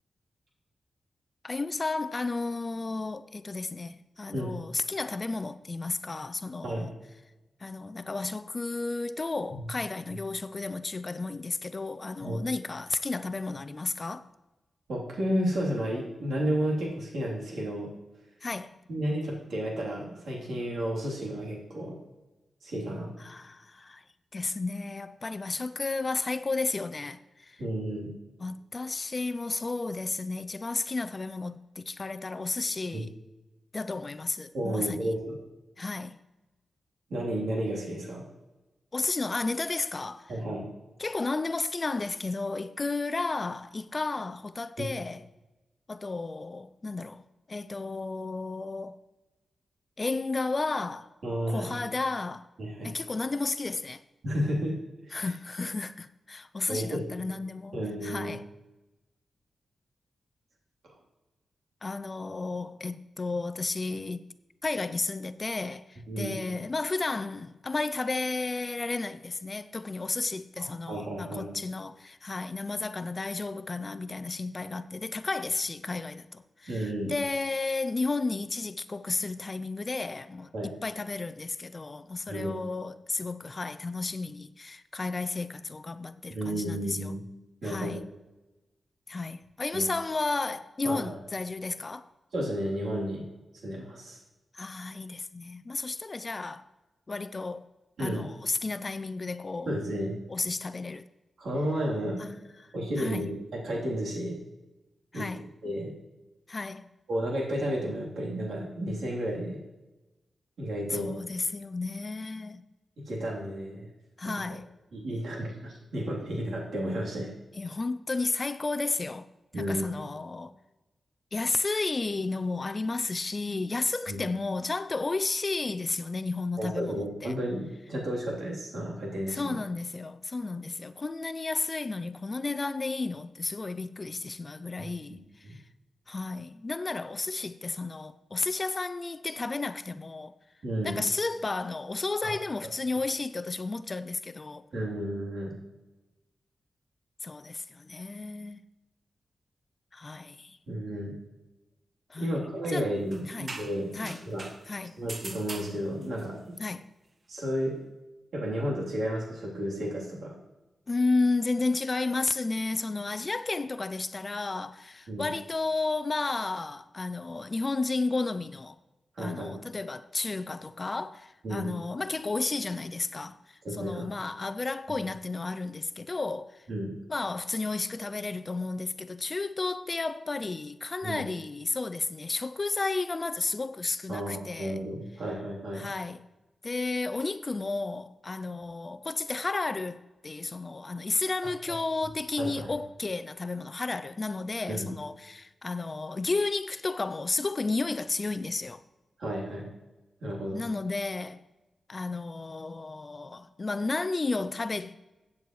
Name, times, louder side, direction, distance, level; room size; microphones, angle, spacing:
voice 1, 1.4-6.9 7.6-14.3 18.4-18.8 23.2-24.0 24.3-27.6 28.4-33.1 33.7-35.1 35.8-36.2 38.9-40.3 41.0-45.2 45.9-47.2 47.5-49.0 50.0-51.1 51.5-52.5 52.8-54.0 55.1-58.4 61.8-64.3 64.6-87.1 87.6-88.1 89.1-92.1 94.5-96.7 97.1-97.7 98.0-99.8 100.3-101.1 102.2-103.3 105.1-105.5 106.5-106.9 110.9-112.7 114.2-114.7 117.5-119.3 119.6-120.6 121.3-127.4 129.3-135.6 136.1-140.3 140.8-144.6 147.2-148.7 149.9-150.6 152.1-152.3 152.7-152.9 153.3-153.5 153.9-154.2 154.7-155.0 156.6-156.9 160.9-168.8 169.2-176.7 177.1-184.8 185.8-186.2 186.6-198.8 200.5-201.4 201.9-205.0, left 3 dB, 30° left, 0.4 m, -32 dB
voice 2, 14.9-17.9 18.9-22.0 22.6-23.1 27.6-28.1 32.9-33.0 34.5-35.4 37.1-38.3 40.3-40.6 51.2-51.7 52.6-52.9 54.2-54.8 55.0-55.3 56.7-57.0 57.7-58.4 66.1-66.4 70.6-71.5 76.7-77.1 80.5-80.7 82.3-82.5 86.3-87.2 87.6-88.0 89.7-89.9 90.8-91.1 92.3-93.2 93.6-94.2 98.0-98.3 99.7-100.1 101.4-102.2 102.7-104.4 105.1-105.3 105.6-105.9 107.1-109.6 110.6-111.1 113.1-113.9 114.2-114.3 114.9-117.3 119.5-119.9 124.1-124.2 126.6-129.6 134.8-134.9 135.4-135.6 140.6-141.0 142.2-142.3 144.7-145.6 150.7-151.1 152.2-153.9 154.3-154.4 155.0-156.5 157.3-157.8 158.3-160.3 165.1-165.3 169.2-169.5 171.4-171.7 173.6-174.1 176.7-176.9 181.0-181.2 184.1-185.9 192.4-192.7 194.7-194.9 199.2-199.7 200.2-200.6, equal, 70° right, 3.2 m, -32 dB
sound 1, 153.1-154.6 155.1-156.3, right 3 dB, 40° right, 0.9 m, -41 dB
15.5 x 8.4 x 3.1 m
wide cardioid pair, 125°, 0 cm